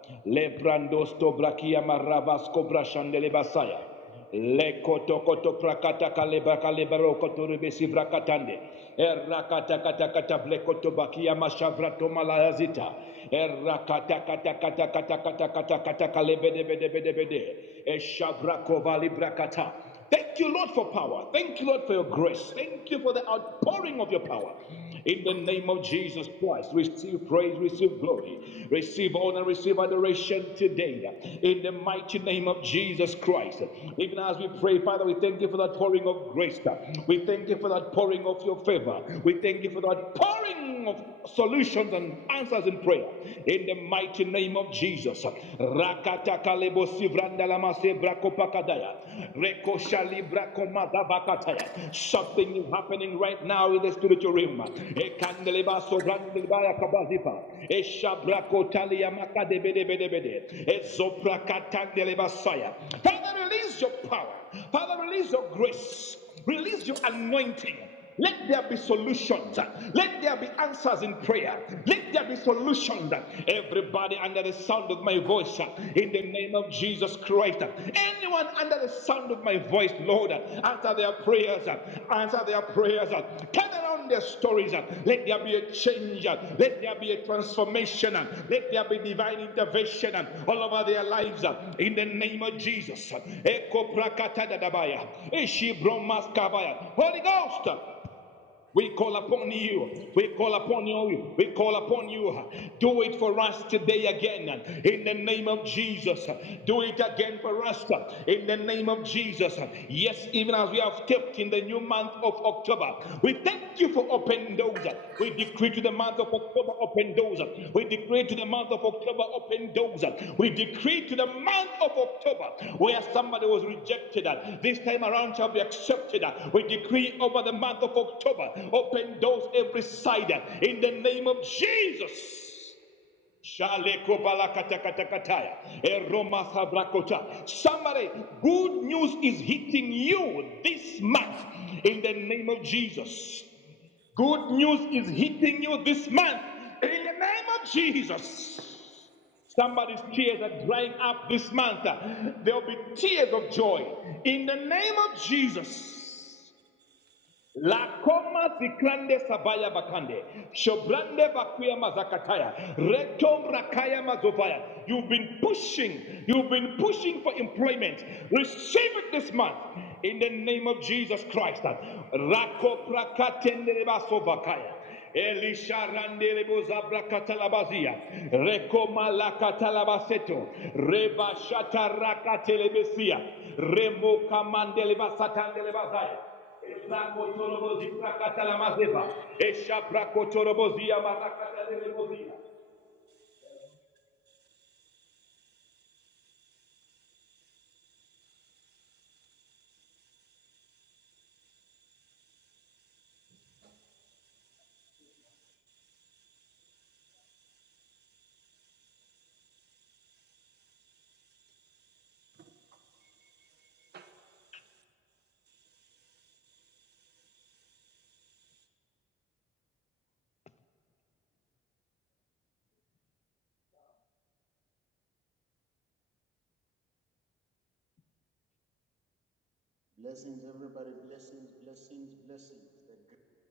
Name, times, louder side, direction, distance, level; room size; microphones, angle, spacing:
voice 1, 0.1-3.9 4.2-66.2 66.5-67.9 68.2-98.0 98.7-132.7 133.4-143.4 144.2-149.1 149.6-156.5 157.5-186.3 186.6-192.5 193.5-193.7, left 5 dB, 35° left, 0.8 m, -27 dB
voice 2, 55.2-55.5 55.9-56.1 66.9-67.2 75.2-75.3 98.7-98.8 114.7-115.5 141.3-141.4 144.0-144.1 148.6-148.8 149.4-149.6 156.8-157.6 193.1-193.7 194.3-214.8 215.5-218.6, right 7 dB, 55° right, 1.5 m, -53 dB
voice 3, 230.0-233.2, right 3 dB, 35° right, 3.2 m, -49 dB
27.0 x 24.5 x 8.0 m
cardioid pair, 90°, 20 cm